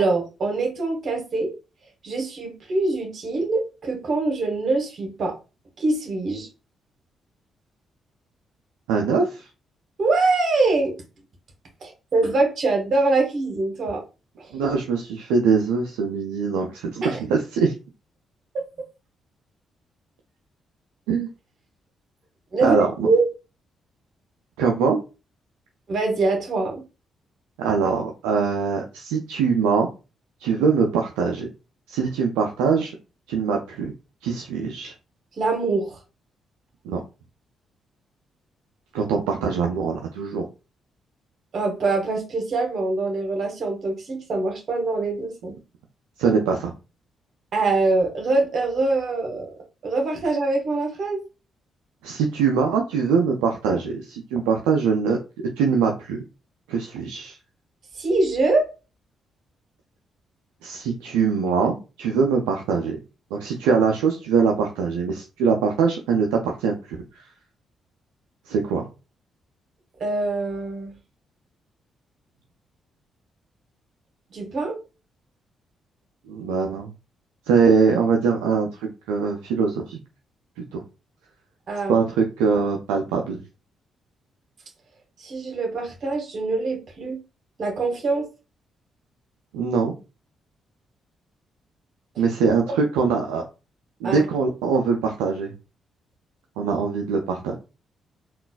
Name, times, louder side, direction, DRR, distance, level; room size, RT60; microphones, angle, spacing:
voice 1, 0.0-1.5 2.0-5.3 5.8-6.5 10.0-10.9 11.8-14.0 14.4-14.5 17.0-17.2 18.5-18.6 22.5-23.3 25.9-26.8 35.4-36.0 41.5-45.5 47.5-49.5 49.8-51.2 58.0-58.7 70.0-70.9 74.3-74.8 81.7-82.0 85.2-87.2 87.6-88.3 94.0-94.2, right 3 dB, 55° right, 2 dB, 1.3 m, -24 dB
voice 2, 8.9-9.5 14.5-17.7 21.1-21.3 22.6-23.1 24.6-25.0 27.6-29.9 30.4-31.5 31.9-32.9 33.3-33.9 34.2-34.9 36.8-37.0 38.9-40.4 46.2-46.7 52.0-55.2 55.6-56.2 56.7-57.4 60.6-63.0 63.3-67.0 68.5-68.8 76.3-76.9 77.5-80.0 80.7-80.8 81.9-83.4 89.5-89.9 92.2-93.4 94.0-95.5 96.6-97.5, right 5 dB, 80° right, 2 dB, 0.4 m, -22 dB
3.7 x 2.4 x 2.3 m, 0.30 s
hypercardioid pair, 45°, 0 cm